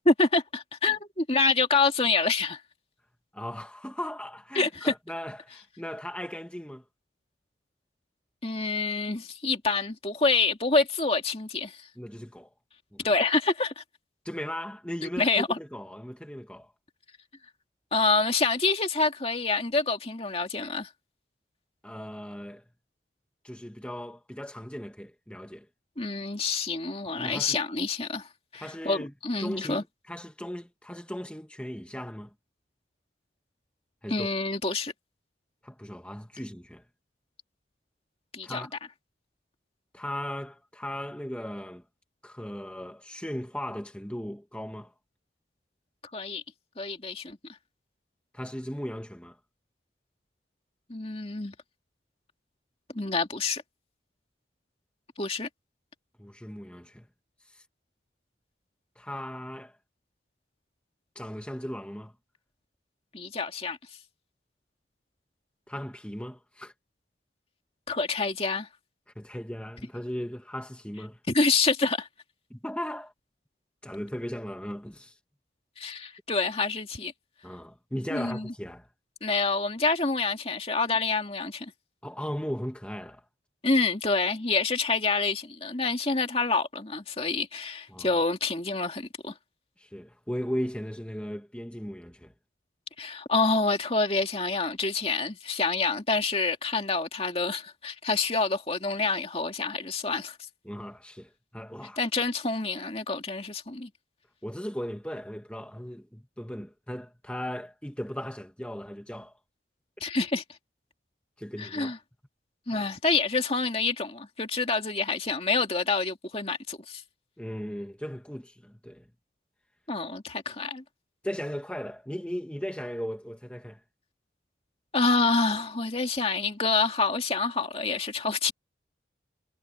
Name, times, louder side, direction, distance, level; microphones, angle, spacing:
voice 1, 0.1-2.6 4.6-4.9 8.4-11.9 13.0-13.8 15.0-15.6 17.9-20.9 26.0-28.3 28.5-29.8 34.1-34.9 38.3-38.6 46.1-46.4 46.8-47.4 50.9-51.5 52.9-53.6 55.2-55.5 63.1-63.8 67.9-68.7 71.3-72.1 75.8-77.1 78.1-78.5 79.2-81.7 83.6-89.3 93.0-100.4 102.0-103.9 110.0-110.4 111.6-112.0 112.7-117.0 119.9-120.8 124.9-128.5, left 3 dB, 30° left, 2.3 m, -27 dB
voice 2, 3.3-6.8 12.0-12.5 12.9-13.2 14.3-16.7 21.8-22.6 23.4-25.7 27.0-27.6 28.6-29.1 29.4-32.3 34.0-34.3 35.6-36.8 38.4-38.7 39.9-41.8 42.2-44.9 48.3-49.4 56.2-57.1 57.5-57.6 59.0-59.8 61.2-62.1 65.7-66.7 69.2-71.2 72.5-73.1 73.8-75.2 77.4-78.9 82.0-83.2 87.9-88.2 89.8-92.3 100.7-102.0 104.4-109.4 111.4-111.9 112.7-112.9 117.4-119.1 121.2-123.8, equal, 5° left, 1.8 m, -37 dB
head